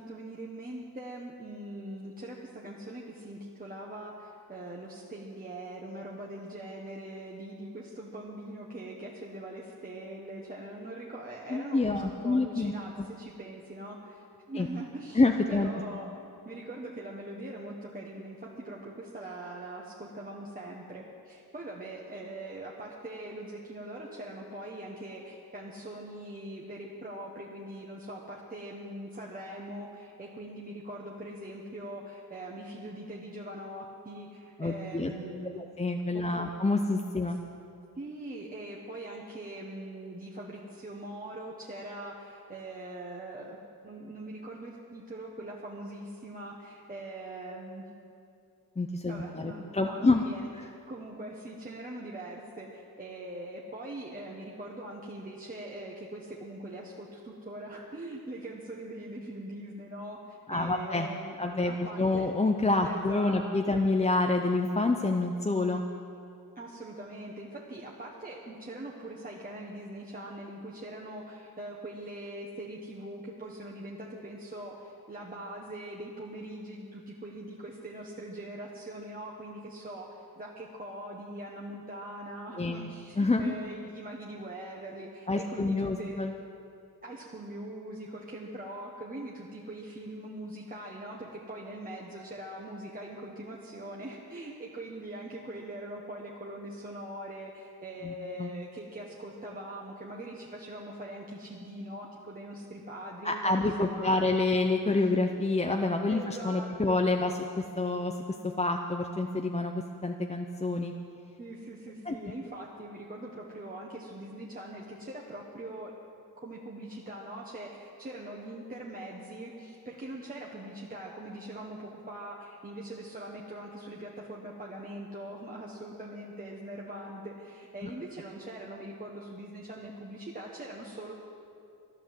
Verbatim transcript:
fatto venire in mente, c'era questa canzone che si intitolava eh, Lo Stelliere, una roba del genere, di, di questo bambino che, che accendeva le stelle, cioè non, non ricordo, era una Io, cosa un po' non lo allucinante conosco. se ci pensi, no? Sì, effettivamente sì. Però mi ricordo che la melodia era molto carina, infatti proprio questa la, la ascoltavamo sempre. Poi vabbè, eh, a parte lo Zecchino d'Oro c'erano poi anche canzoni vere e proprie, quindi non so, a parte mh, Sanremo, e quindi mi ricordo per esempio eh, Mi fido di te di Giovanotti, Oddio, sì, quella ehm, sì, quella oppu- famosissima. sì, e poi anche mh, di Fabrizio Moro c'era, eh, non, non mi ricordo il titolo, quella famosissima, ehm, Non ti so vabbè, aiutare non, non mi purtroppo. viene. Comunque sì, ce n'erano diverse. E, e poi eh, mi ricordo anche invece eh, che queste comunque le ascolto tuttora, le canzoni dei, dei film Disney, no? Ah vabbè, E, vabbè, a proprio un parte, classico, proprio una pietra esatto. miliare dell'infanzia e non solo. Assolutamente, infatti a parte c'erano pure, sai, i canali Disney Channel in cui c'erano eh, quelle serie T V che poi sono diventate, penso, la base dei pomeriggi di tutti quelli di queste nostre generazioni, no? Quindi che so, Zack e Cody, Anna Montana, Sì. eh, i maghi di Waverly, High e School quindi Musical. tutte High School Musical, Camp Rock, quindi tutti quei film musicali, no? Perché poi nel mezzo c'era musica in continuazione e quindi anche quelle erano poi le colonne sonore eh, che, che ascoltavamo, che magari ci facevamo fare anche i C D, no? Tipo dai nostri padri A a quando ricopiare stavano. le le coreografie. Vabbè, ma quelli facevano proprio Esatto. leva su questo su questo fatto, perciò inserivano così tante canzoni. Sì, sì, sì, sì, e Senti infatti mi ricordo proprio anche su Disney Channel che c'era proprio come pubblicità, no? Cioè c'erano gli intermezzi perché non c'era pubblicità, come dicevamo poco fa, invece adesso la mettono anche sulle piattaforme a pagamento, ma assolutamente snervante. E invece non c'erano, mi ricordo su Disney Channel pubblicità, c'erano solo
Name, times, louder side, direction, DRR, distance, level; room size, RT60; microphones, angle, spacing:
voice 1, 0.0-15.2 15.5-16.1 16.4-35.7 36.1-36.6 38.0-43.6 43.8-47.8 49.0-50.5 50.9-61.4 61.6-62.3 62.8-63.9 66.5-86.2 87.0-104.6 104.9-105.0 106.1-107.0 111.4-115.9 116.4-131.1, right 1 dB, 25° right, -3 dB, 1.3 m, -42 dB
voice 2, 11.5-12.7 13.0-13.1 14.6-14.7 15.1-15.7 34.6-35.1 35.5-37.4 48.8-50.2 60.5-61.1 61.4-65.8 82.6-82.9 83.2-83.5 85.3-86.3 98.0-98.1 98.4-98.5 103.2-107.3 107.6-108.1 108.4-110.9 112.1-112.2 127.8-127.9, left 2 dB, 15° left, 3 dB, 0.6 m, -27 dB
14.5 x 11.5 x 7.5 m, 2.6 s
wide cardioid pair, 150°, 37 cm